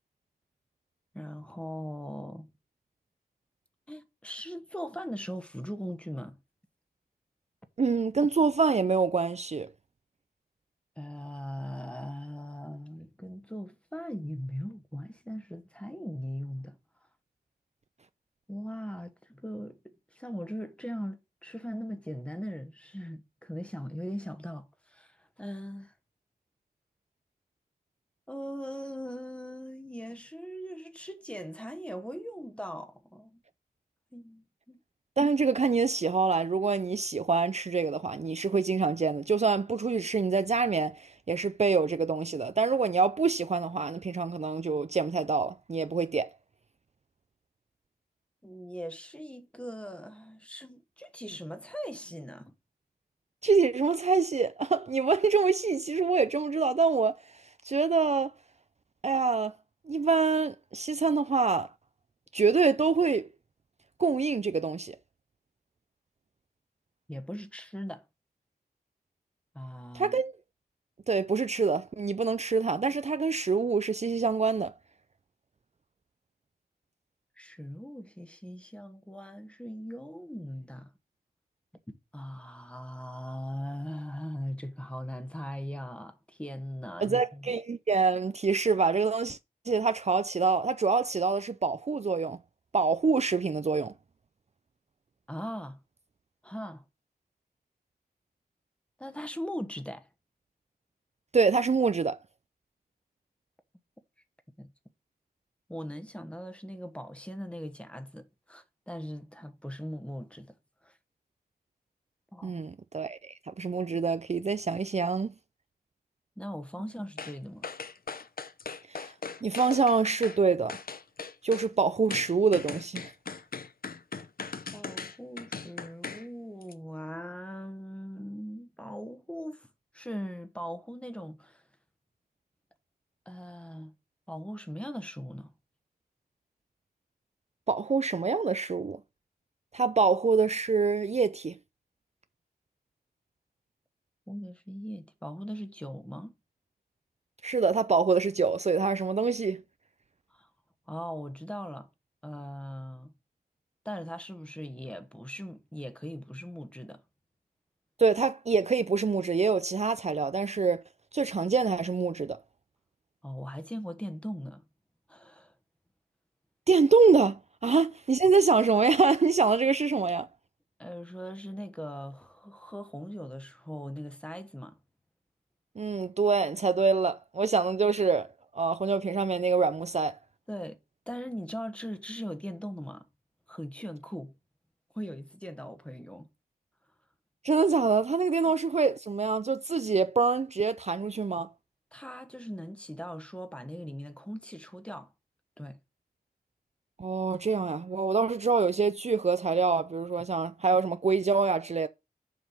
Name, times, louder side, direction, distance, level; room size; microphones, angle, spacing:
voice 1, 1.1-2.5 3.9-6.4 11.0-16.8 18.5-25.9 28.3-33.4 34.1-34.8 48.4-52.5 67.1-68.0 69.5-70.2 77.4-80.9 81.9-87.5 95.3-95.8 96.4-96.8 99.0-100.1 104.6-104.7 105.7-110.5 110.8-111.0 112.3-112.6 116.4-117.7 124.7-129.7 129.9-131.6 133.3-133.9 134.3-135.5 144.3-146.3 150.3-150.5 150.9-151.9 152.2-153.1 153.8-157.0 163.2-164.6 165.1-165.5 167.6-167.7 170.8-174.8 180.5-180.8 181.1-183.0 183.5-184.3 184.9-186.3 191.9-195.1 195.6-195.8, equal, 5° left, 1.3 m, -40 dB
voice 2, 7.8-9.7 35.2-46.3 53.4-57.2 57.6-58.3 59.0-59.5 59.9-61.7 62.3-63.3 64.0-65.0 69.9-70.3 71.1-74.7 87.0-89.4 89.7-92.4 92.7-93.9 101.3-102.2 112.4-115.3 118.9-119.1 119.4-120.8 121.4-123.1 137.7-139.0 139.7-141.5 147.4-149.6 158.0-160.8 161.1-162.4 166.7-170.3 175.8-178.3 178.5-180.2 187.4-191.5 197.0-201.9, right 4 dB, 45° right, 0.4 m, -26 dB
sound 1, 117.2-117.4 117.6-120.4 120.7-121.7 122.1-126.3 126.6-126.7, left 5 dB, 65° left, 0.7 m, -39 dB
7.3 x 5.4 x 5.5 m
wide cardioid pair, 65°, 16 cm